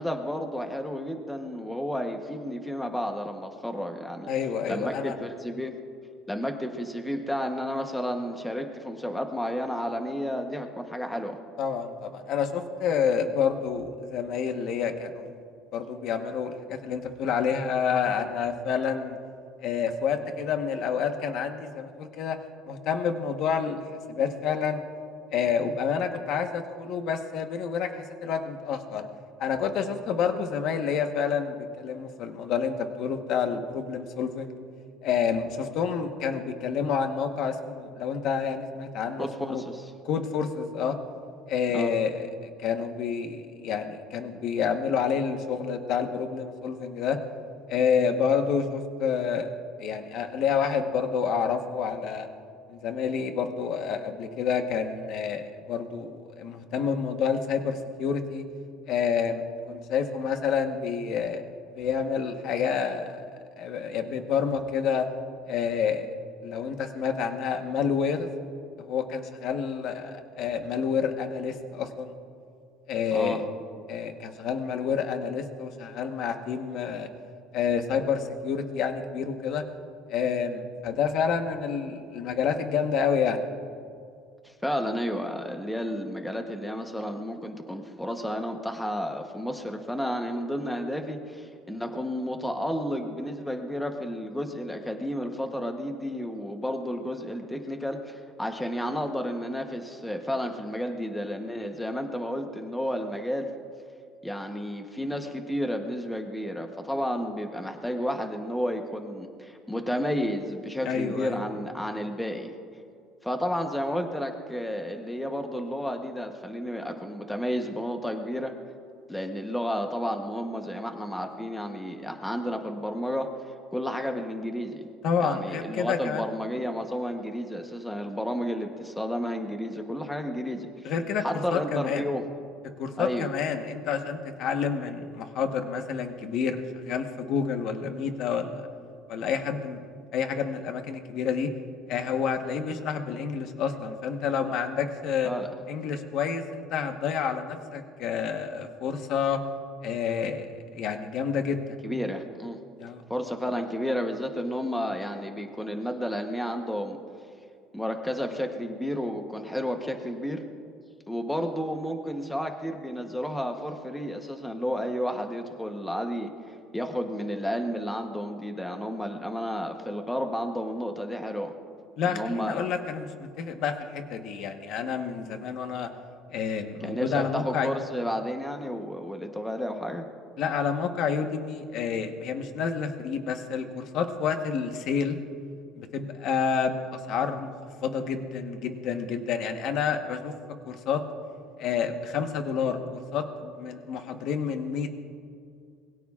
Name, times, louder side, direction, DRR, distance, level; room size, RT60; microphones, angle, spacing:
voice 1, 0.0-4.3 4.7-5.7 6.3-11.4 39.2-39.9 41.7-41.9 73.1-73.4 84.4-103.5 104.2-112.5 113.2-118.5 119.1-123.3 123.7-124.9 125.2-130.9 131.2-132.2 133.0-133.3 145.2-145.5 151.8-152.6 153.1-157.0 157.7-160.4 161.1-171.5 172.1-172.6 176.8-180.1, equal, 5° left, 4 dB, 0.9 m, -31 dB
voice 2, 4.3-5.1 11.6-15.3 15.7-19.2 19.6-22.4 22.7-23.8 24.1-24.8 25.3-29.1 29.4-34.6 35.0-39.6 40.0-41.0 41.5-47.2 47.7-52.3 52.7-58.4 58.9-61.4 61.7-63.3 63.6-65.1 65.5-66.1 66.4-68.3 68.8-72.1 72.9-73.4 73.9-77.1 77.5-79.6 80.1-83.4 110.8-111.4 125.0-126.3 130.8-132.0 132.8-138.7 139.1-139.8 140.1-141.5 141.9-145.3 145.7-149.4 149.8-151.7 152.8-153.0 172.0-175.9 176.3-177.7 180.4-185.2 185.8-187.5 187.8-190.3 190.6-191.0 191.6-194.9, left 6 dB, 55° left, 6 dB, 1.1 m, -29 dB
26.5 x 21.5 x 2.4 m, 2.3 s
cardioid pair, 165°, 0 cm